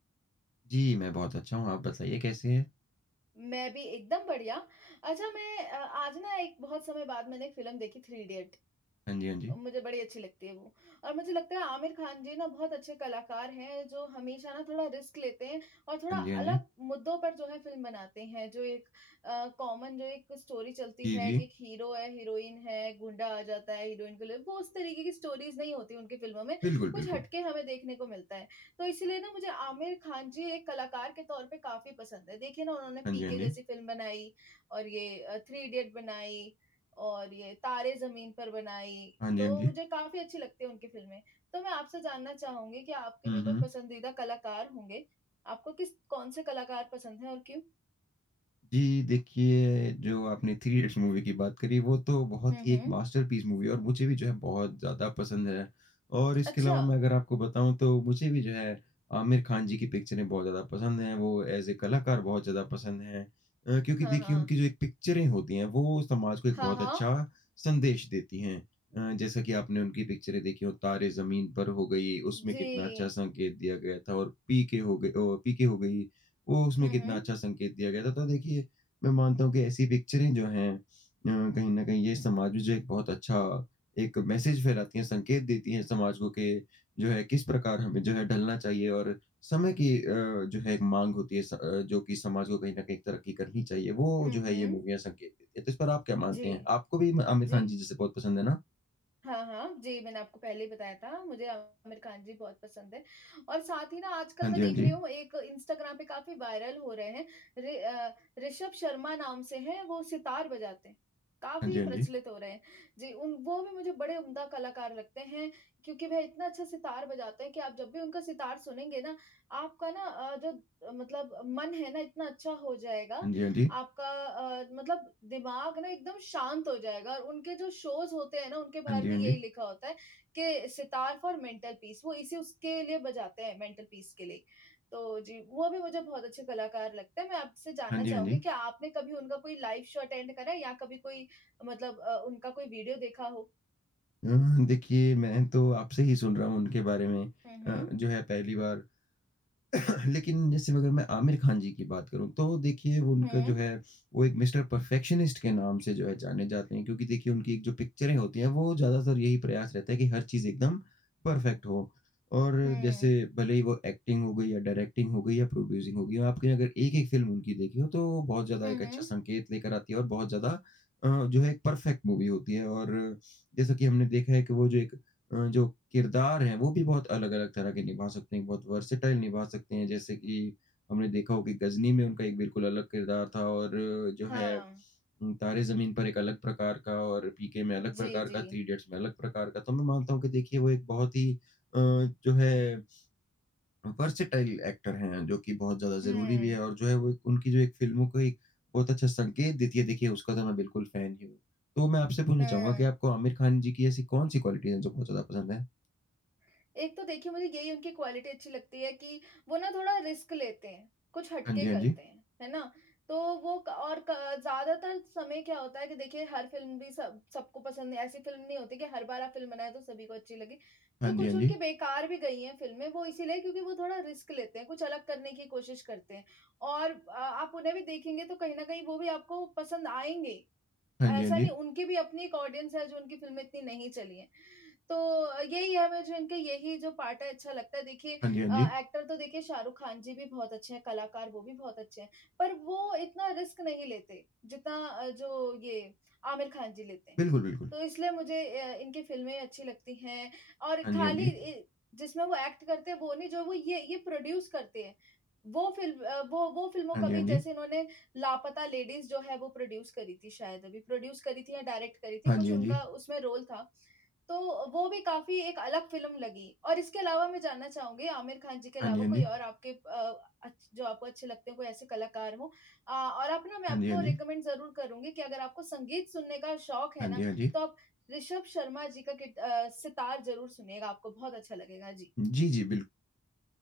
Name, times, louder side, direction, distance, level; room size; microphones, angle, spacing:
voice 1, 0.7-2.7 9.1-9.6 16.1-16.6 21.0-21.4 26.6-27.1 33.0-33.5 39.2-39.7 43.2-43.7 48.7-55.7 56.1-58.8 59.1-63.2 63.7-67.2 67.6-68.6 68.9-76.0 76.5-78.6 79.0-80.8 81.2-83.6 84.0-86.6 87.0-89.2 89.4-95.1 95.7-98.6 104.4-105.0 111.6-112.1 123.2-123.7 128.9-129.4 137.9-138.4 144.2-147.3 147.7-148.8 149.7-153.8 154.1-160.8 161.2-161.9 162.3-170.6 171.0-174.9 175.3-180.5 180.9-184.6 185.2-191.4 191.7-192.8 193.8-198.3 198.7-201.4 201.8-205.7 211.5-211.9 221.0-221.5 231.0-231.5 238.2-238.7 247.2-247.7 250.8-251.3 256.9-257.4 262.3-262.8 268.8-269.3 273.7-274.2 277.0-277.5 282.2-282.8, left 1 dB, 35° left, 0.7 m, -29 dB
voice 2, 3.3-8.5 9.5-36.5 37.0-39.1 39.4-41.2 41.5-45.0 45.4-47.6 52.5-53.0 56.5-56.9 64.0-64.5 66.5-67.1 68.9-69.1 72.3-73.1 76.8-77.3 94.2-94.8 96.2-96.7 97.4-97.6 99.2-110.9 111.4-123.3 123.7-143.5 147.4-147.9 153.0-153.6 162.6-163.1 168.6-169.2 184.3-184.8 187.8-188.6 196.0-196.6 202.4-202.9 206.7-210.9 211.1-212.1 212.4-212.7 213.1-220.7 221.0-230.4 231.0-245.9 246.2-247.2 247.7-251.6 251.9-254.9 255.4-263.7 264.3-277.2 277.5-277.7 278.1-282.1, right 1 dB, 10° right, 1.3 m, -38 dB
4.0 x 2.7 x 2.2 m
head